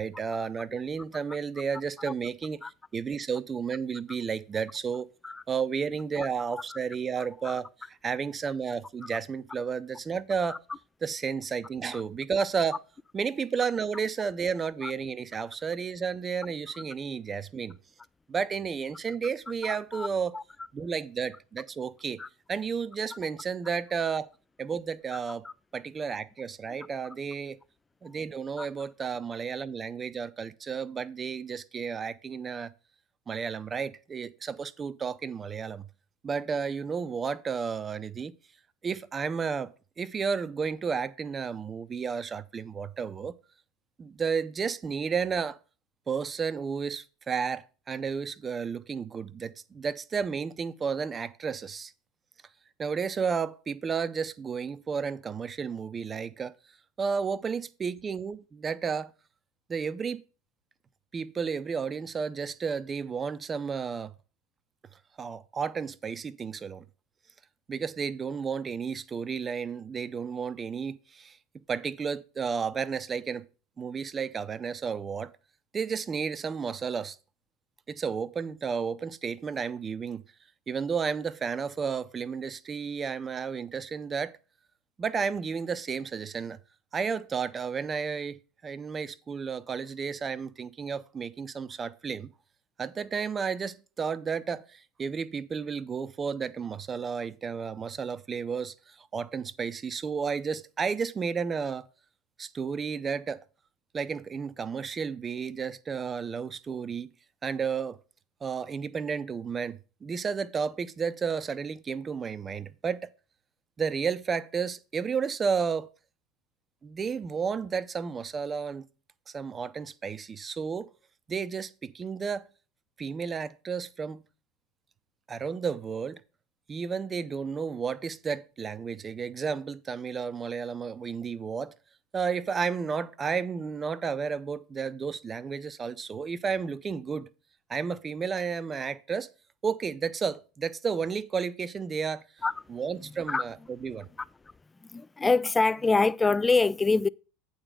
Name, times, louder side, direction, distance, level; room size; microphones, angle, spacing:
voice 1, 0.0-2.6 2.9-5.1 5.5-10.6 11.0-12.8 13.1-17.8 18.3-20.3 20.7-22.2 22.5-24.3 24.6-25.4 25.7-27.6 28.0-32.7 33.3-35.9 36.2-38.3 38.8-39.7 40.0-43.3 44.0-45.6 46.1-51.9 52.8-56.5 57.0-59.1 59.7-60.2 61.1-64.1 65.2-66.8 67.7-71.4 71.7-73.4 73.8-75.3 75.7-77.2 77.9-80.2 80.7-84.3 85.0-86.6 86.9-92.3 92.8-101.9 102.4-103.4 103.9-107.1 107.4-108.0 108.4-113.1 113.8-115.9 116.8-118.8 119.3-120.9 121.3-122.5 123.0-124.2 125.3-126.2 126.7-131.7 132.1-137.3 137.7-139.3 139.6-142.2 142.7-144.1, right 6 dB, 25° right, 0.6 m, -32 dB
voice 2, 7.2-7.6 10.5-10.6 14.8-14.9 19.6-20.1 20.3-20.4 22.2-22.3 25.4-25.5 28.6-28.7 142.4-142.5 143.3-143.4 144.9-147.1, left 3 dB, 15° left, 0.3 m, -26 dB
8.7 x 3.9 x 6.6 m
hypercardioid pair, 85°, 0 cm